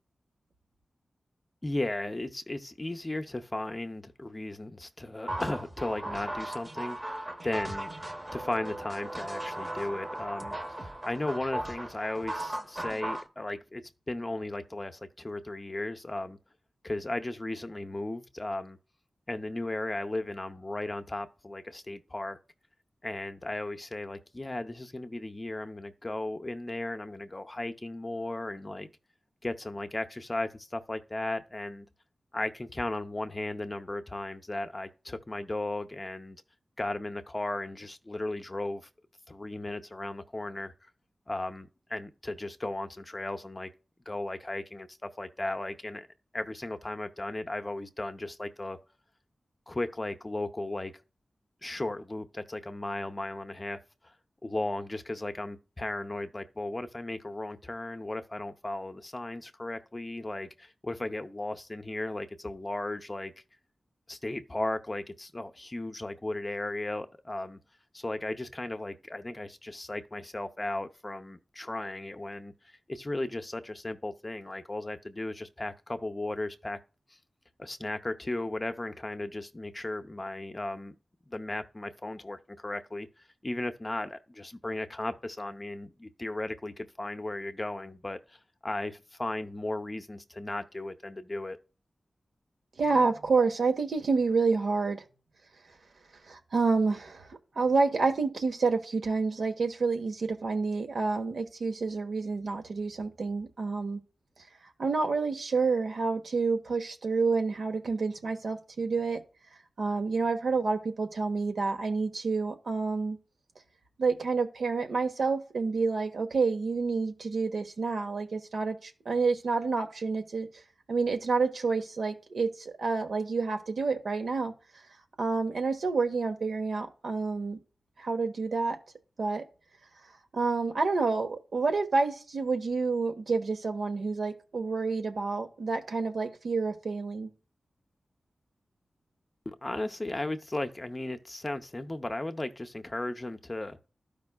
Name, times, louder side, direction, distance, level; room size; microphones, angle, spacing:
voice 1, 1.6-7.9 8.3-16.4 16.8-18.8 19.3-22.4 23.0-28.9 29.4-31.9 32.3-36.4 36.8-38.8 39.3-40.9 41.3-43.7 44.1-46.1 46.3-48.8 49.7-50.9 51.6-54.1 54.4-63.3 64.1-67.6 67.9-76.8 77.1-77.2 77.6-80.9 81.3-83.1 83.4-91.6 139.5-143.8, left 2 dB, 25° left, 0.6 m, -36 dB
sound 1, 5.3-13.3, right 1 dB, 25° right, 1.0 m, -37 dB
voice 2, 92.8-95.0 96.3-97.3 97.5-104.0 104.6-109.2 109.8-113.2 114.0-120.5 120.9-124.5 125.2-127.6 128.0-128.8 129.2-129.4 130.3-137.3, right 4 dB, 85° right, 1.3 m, -28 dB
13.0 x 5.1 x 2.3 m
wide cardioid pair, 95°, 0 cm